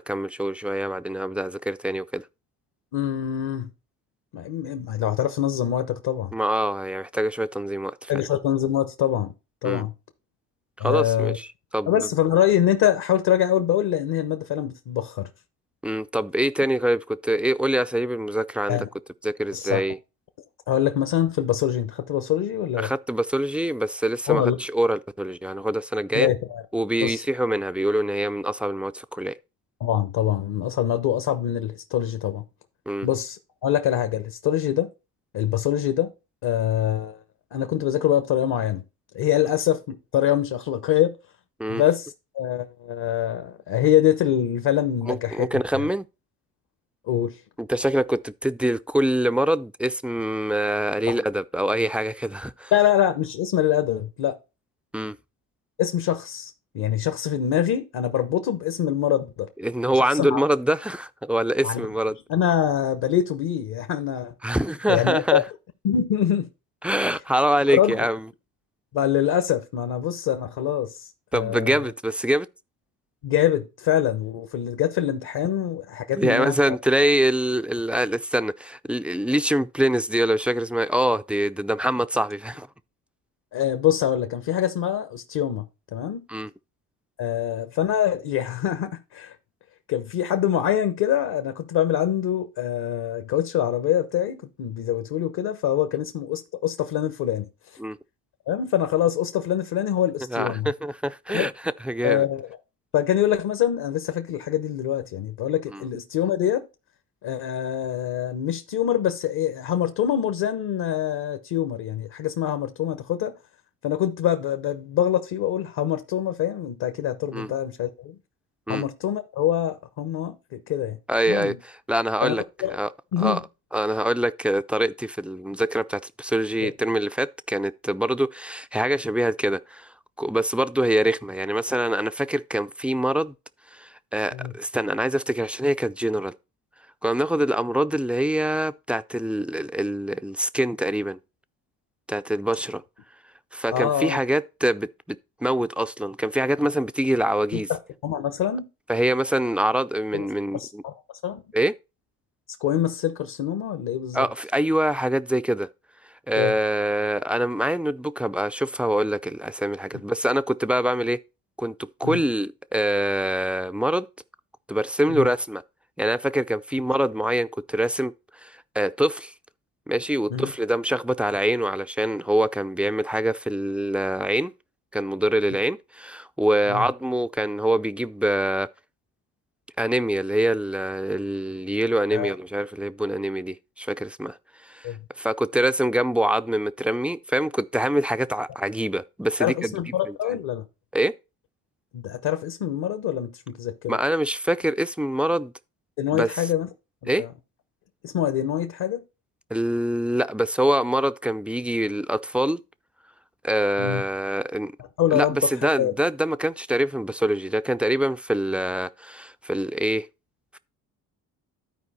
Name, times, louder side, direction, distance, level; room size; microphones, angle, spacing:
voice 1, 0.0-2.3 6.3-8.1 9.6-9.8 10.8-12.1 15.8-18.9 19.2-20.0 22.8-26.3 26.7-29.4 32.9-33.1 41.6-41.8 45.1-46.1 47.6-52.7 54.9-55.2 59.6-62.2 64.4-65.4 66.8-68.2 71.3-72.5 76.2-82.7 86.3-86.5 97.8-98.0 100.3-102.3 105.7-105.8 117.3-117.5 118.7-118.9 121.1-122.4 122.7-122.9 123.2-123.4 123.7-133.3 133.7-136.3 137.0-141.2 142.1-142.8 143.5-147.7 148.9-150.8 151.5-151.7 154.1-155.7 156.3-161.2 161.6-164.1 164.7-165.6 166.0-169.3 169.9-174.5 174.9-178.7 179.8-184.4 184.6-189.7 190.1-190.4 190.9-191.1 193.9-195.5 196.1-196.3 197.1-197.2 199.5-202.6 203.4-204.7 205.1-210.1, right 1 dB, 5° right, 0.3 m, -24 dB
voice 2, 2.9-3.7 4.3-6.3 8.1-9.3 9.6-9.9 10.8-11.4 11.9-15.3 18.7-18.9 19.5-19.8 20.7-22.9 24.3-24.6 26.1-26.6 27.0-27.2 29.8-32.4 33.0-34.9 35.3-36.1 36.4-37.2 37.5-38.8 39.1-41.1 41.7-45.5 45.8-45.9 47.1-47.4 51.1-51.2 52.7-54.4 55.8-59.5 60.1-60.4 61.6-61.9 62.3-64.3 64.9-65.4 65.8-66.5 67.7-68.1 68.9-71.9 73.2-76.8 83.5-85.6 85.9-86.2 87.2-89.3 89.9-97.5 98.5-100.7 101.3-101.5 102.0-102.5 102.9-106.6 107.2-113.3 113.8-118.1 118.7-121.0 121.3-121.6 122.2-122.8 123.1-123.4 126.6-126.7 134.3-134.5 143.7-144.2 147.5-147.8 148.0-148.7 150.1-150.3 150.5-150.9 151.2-151.4 152.6-154.2 156.4-156.5 162.0-162.2 165.1-165.3 170.3-170.5 176.7-176.9 182.1-182.3 184.8-185.0 189.4-190.6 191.9-194.0 196.0-196.7 197.0-197.3 198.0-199.0 203.8-204.0 205.0-205.4 205.8-205.9, left 11 dB, 60° left, 1.1 m, -24 dB
12.5 x 4.5 x 4.2 m
hypercardioid pair, 60°, 44 cm